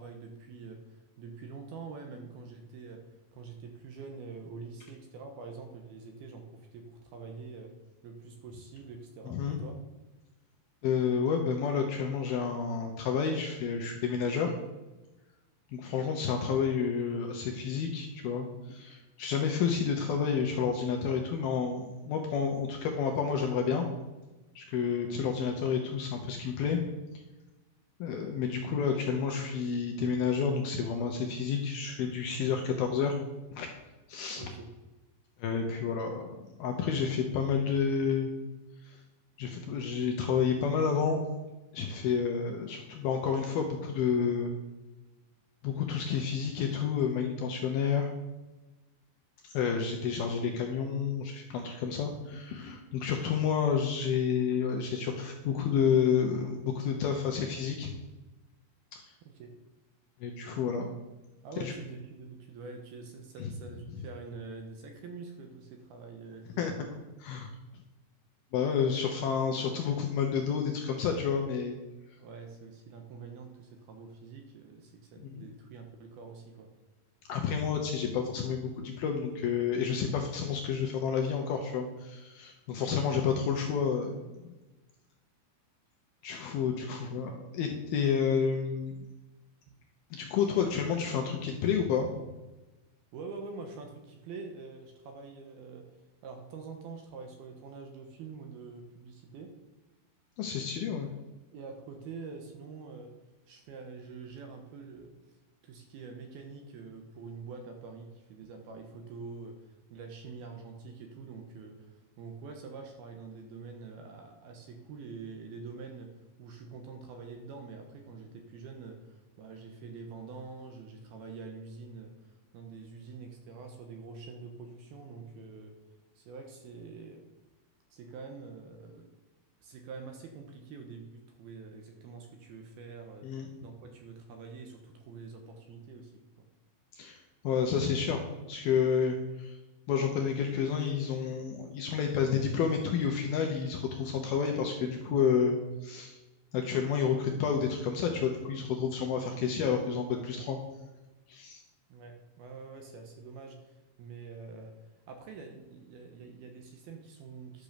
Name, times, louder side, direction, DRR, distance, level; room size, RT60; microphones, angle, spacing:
voice 1, 0.0-7.7 8.0-9.8 34.4-34.7 59.2-59.6 61.4-67.0 72.2-76.7 86.7-86.9 89.7-89.8 93.1-99.5 101.5-103.2 103.5-105.4 105.6-125.7 126.2-127.3 127.9-129.0 129.6-133.3 133.6-136.5 151.9-157.6, right 4 dB, 70° right, 4 dB, 2.7 m, -46 dB
voice 2, 9.3-9.6 10.8-14.5 15.7-23.9 24.6-26.8 28.0-33.2 33.5-33.7 34.1-34.4 35.4-38.3 38.8-39.0 39.4-41.2 41.7-44.5 45.6-48.1 49.4-57.9 59.0-59.1 60.2-61.1 61.6-61.7 66.6-66.7 67.2-67.5 68.5-71.8 75.3-75.4 77.3-84.5 86.2-89.1 90.1-92.1 100.4-101.1 133.2-133.5 136.9-138.2 138.5-139.5 139.9-145.6 145.8-146.2 146.5-150.6 151.3-151.6, left 6 dB, 75° left, 3 dB, 2.3 m, -30 dB
12.0 x 6.2 x 6.9 m, 1.1 s
omnidirectional pair, 5.4 m